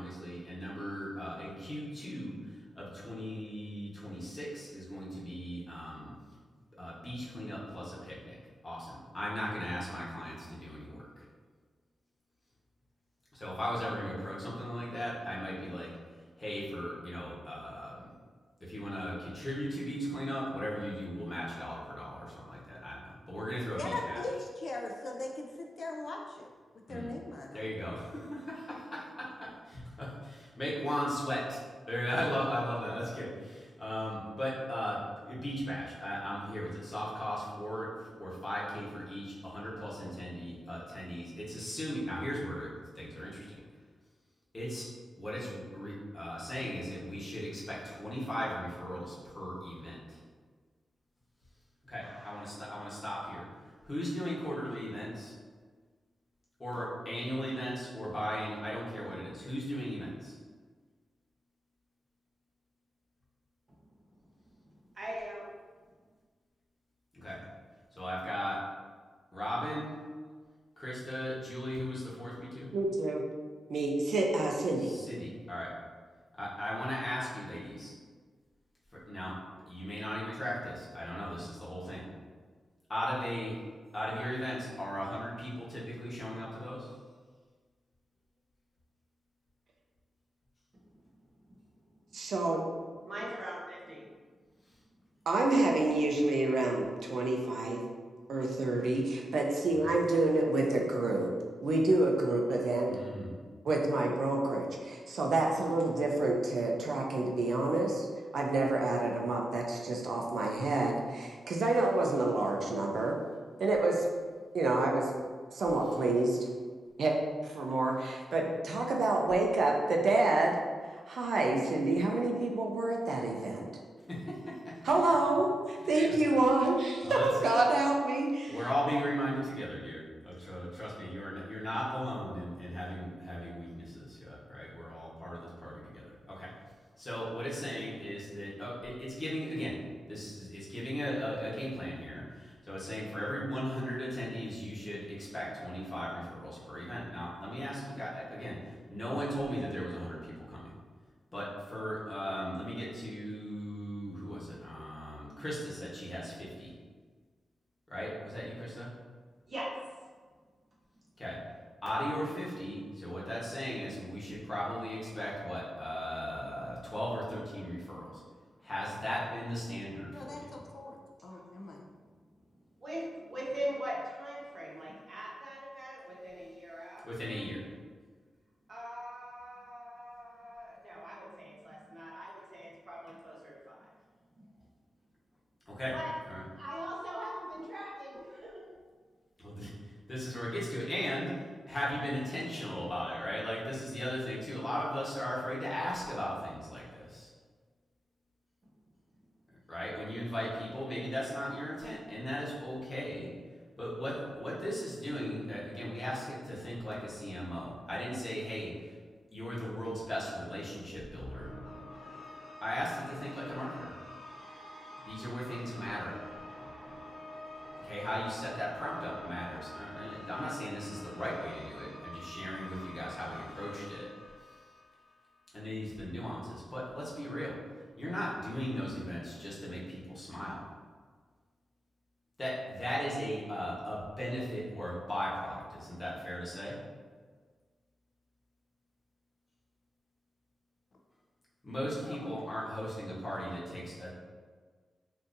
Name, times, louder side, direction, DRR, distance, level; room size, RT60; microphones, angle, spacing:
voice 1, 0.0-6.1 6.8-8.4 8.6-11.1 13.3-18.1 18.6-24.2 26.9-27.1 27.5-43.6 44.5-44.9 45.2-50.2 51.8-53.5 53.8-55.3 56.6-60.4 67.1-67.4 67.9-68.6 69.3-70.0 70.8-72.7 74.8-75.7 76.3-77.9 78.9-79.4 79.7-82.1 82.9-83.6 83.9-86.9 99.8-99.9 102.8-103.4 124.1-124.8 125.8-125.9 127.0-127.4 128.5-136.5 137.0-139.8 140.1-150.7 151.3-156.7 157.9-158.9 161.2-161.4 161.8-168.2 168.6-170.5 177.0-177.6 185.7-185.9 186.3-186.4 189.4-197.3 199.7-203.3 203.8-208.9 209.3-211.5 212.6-213.9 215.0-216.2 217.8-224.1 225.5-227.6 228.0-230.6 232.4-236.8 241.6-244.1, equal, 30° left, -7 dB, 1.1 m, -37 dB
voice 2, 23.8-26.5 26.9-27.6 170.1-171.9 242.1-242.3, left 2 dB, 55° left, 1 dB, 0.4 m, -40 dB
voice 3, 64.6-65.4 93.0-94.0 159.5-159.7 171.3-171.4 172.8-177.5 178.7-183.9 184.4-184.5 185.9-186.1 186.6-188.5, equal, 40° right, -5 dB, 1.0 m, -42 dB
voice 4, 72.7-73.2 73.7-74.9 92.1-92.6 95.3-97.8 98.3-101.3 101.6-102.9 103.6-108.1 108.3-113.1 113.6-114.1 114.5-115.1 115.5-116.4 117.0-117.1 117.4-120.6 120.9-123.7 124.8-128.5, right 2 dB, 75° right, 0 dB, 0.4 m, -28 dB
sound 1, 210.9-225.3, left 1 dB, 70° left, 1.0 m, -47 dB
3.7 x 2.6 x 2.6 m, 1.5 s
wide cardioid pair, 100°, 0 cm